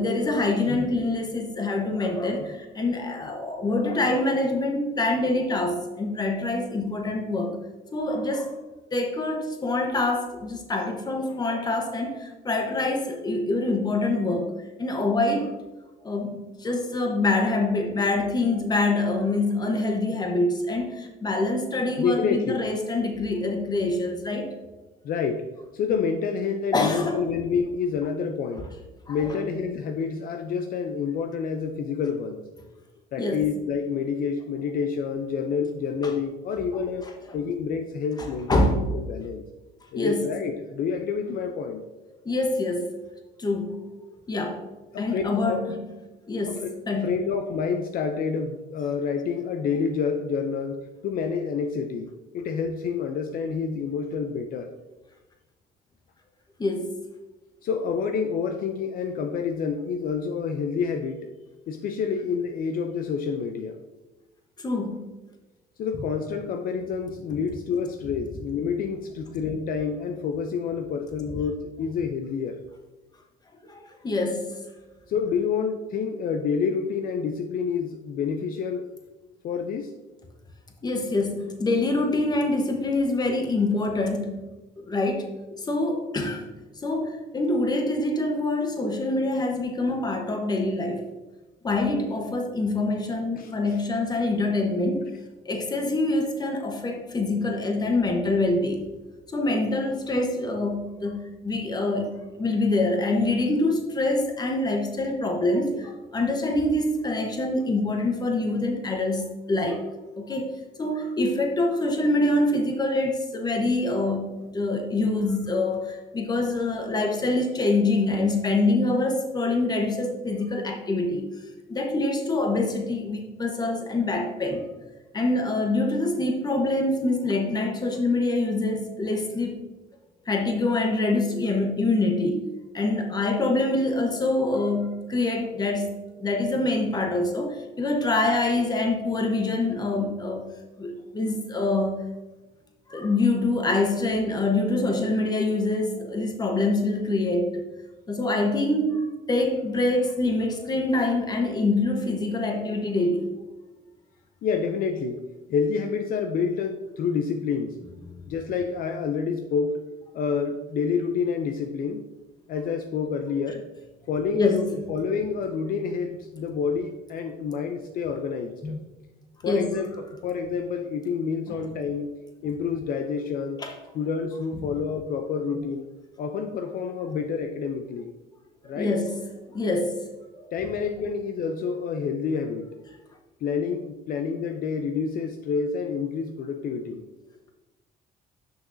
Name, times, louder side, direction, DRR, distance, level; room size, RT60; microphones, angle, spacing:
voice 1, 0.0-7.6 7.9-8.5 8.9-15.5 16.0-24.5 26.7-27.2 29.1-29.4 33.2-33.4 36.0-36.1 38.2-38.8 39.9-40.2 42.2-42.9 43.4-43.8 44.3-44.6 45.0-45.8 46.3-47.3 56.6-57.0 64.6-65.0 73.7-74.6 80.8-84.4 84.8-86.4 86.8-91.0 91.6-95.1 95.4-98.9 99.3-109.8 110.2-110.5 110.8-121.3 121.7-124.7 125.1-129.6 130.3-140.5 140.8-142.0 142.9-147.7 148.1-153.3 158.1-158.2 164.3-164.7 168.6-168.8 169.5-169.8 171.5-171.6 173.6-173.7 178.7-179.1 179.5-180.0 180.4-180.5, left 2 dB, 25° left, 3 dB, 1.0 m, -25 dB
voice 2, 22.0-22.6 25.0-25.5 25.7-28.7 29.1-32.4 33.1-37.1 37.3-39.4 39.9-41.8 44.0-44.1 44.9-45.6 46.6-46.7 47.0-54.7 57.6-61.3 61.7-63.8 65.8-72.6 75.1-78.9 79.4-79.9 93.4-93.8 154.4-157.8 158.3-159.8 160.1-162.0 162.5-163.6 164.1-168.7 169.4-169.9 170.2-172.1 172.4-173.6 173.9-175.9 176.2-178.1 178.6-179.0 180.5-182.7 183.4-187.1, left 6 dB, 55° left, 5 dB, 0.5 m, -28 dB
6.2 x 5.9 x 2.6 m, 1.1 s
cardioid pair, 110°, 17 cm